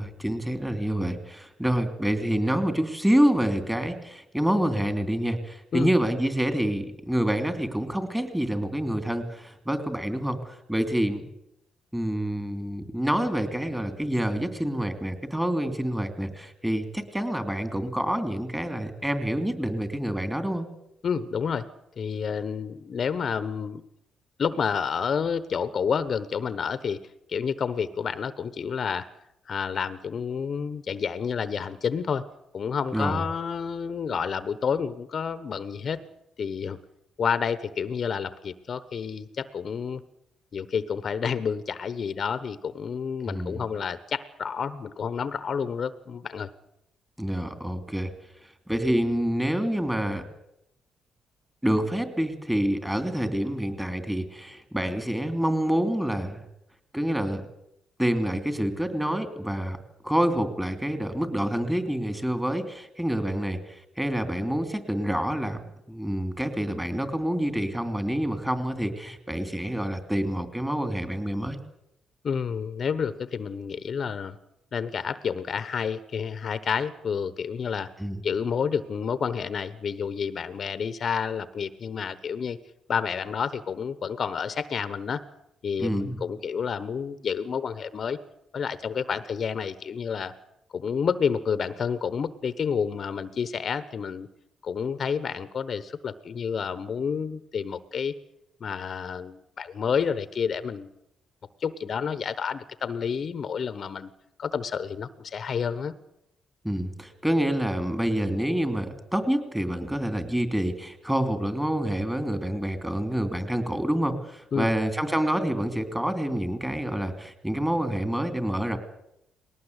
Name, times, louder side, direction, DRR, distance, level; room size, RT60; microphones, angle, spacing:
voice 1, 0.0-11.3 11.9-20.7 32.9-33.2 43.3-43.6 47.2-48.1 48.7-50.2 51.6-56.4 56.9-57.4 58.0-59.8 60.0-65.6 65.9-71.6 78.0-78.2 85.8-86.2 106.6-118.8, right 1 dB, 5° right, 9 dB, 3.0 m, -27 dB
voice 2, 21.0-21.7 22.0-23.8 24.4-27.0 27.3-29.1 29.5-32.2 32.5-36.0 36.4-36.8 37.2-40.0 40.5-46.5 72.2-74.4 74.7-77.9 78.2-82.6 82.9-85.2 85.6-88.2 88.5-90.3 90.7-94.3 94.6-98.1 98.6-100.9 101.6-104.1 104.4-105.9 114.5-114.7, left 6 dB, 50° left, 14 dB, 1.1 m, -29 dB
20.5 x 18.0 x 8.2 m, 0.79 s
cardioid pair, 90°, 0 cm